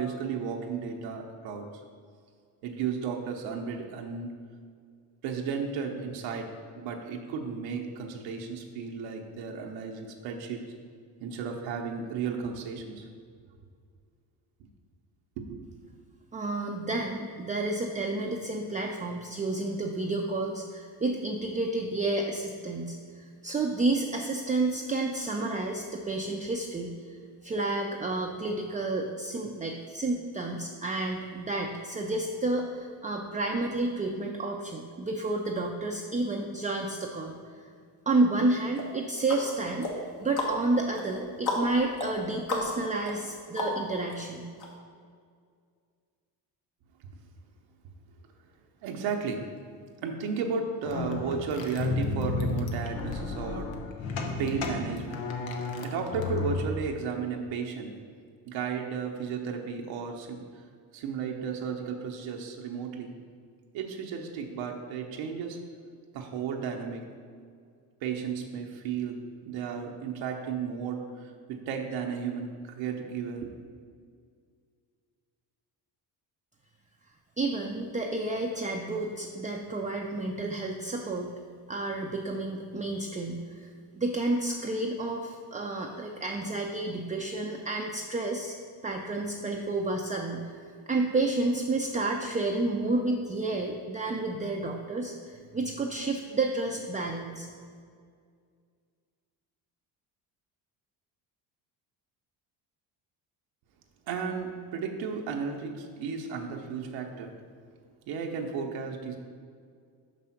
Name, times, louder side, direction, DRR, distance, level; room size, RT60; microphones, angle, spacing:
voice 1, 0.0-1.7 2.6-4.4 5.2-6.5 6.8-10.6 11.2-13.1 14.6-14.7 15.4-15.7 48.8-49.5 50.0-53.8 54.4-55.2 55.8-58.0 58.5-60.6 60.9-63.1 63.7-65.6 66.1-67.0 68.0-73.5 104.1-107.3 108.1-109.2, right 6 dB, 80° right, 2 dB, 0.8 m, -34 dB
voice 2, 16.3-26.9 27.4-37.4 38.1-39.9 40.2-44.5 77.4-81.3 81.7-83.7 84.0-97.5, right 2 dB, 15° right, 1 dB, 0.5 m, -30 dB
sound 1, 38.8-44.1 44.6-44.7, left 2 dB, 55° left, 1.7 m, -35 dB
sound 2, 50.8-56.6, left 3 dB, 80° left, 1.0 m, -32 dB
5.4 x 5.0 x 5.7 m, 2.1 s
supercardioid pair, 85°, 45 cm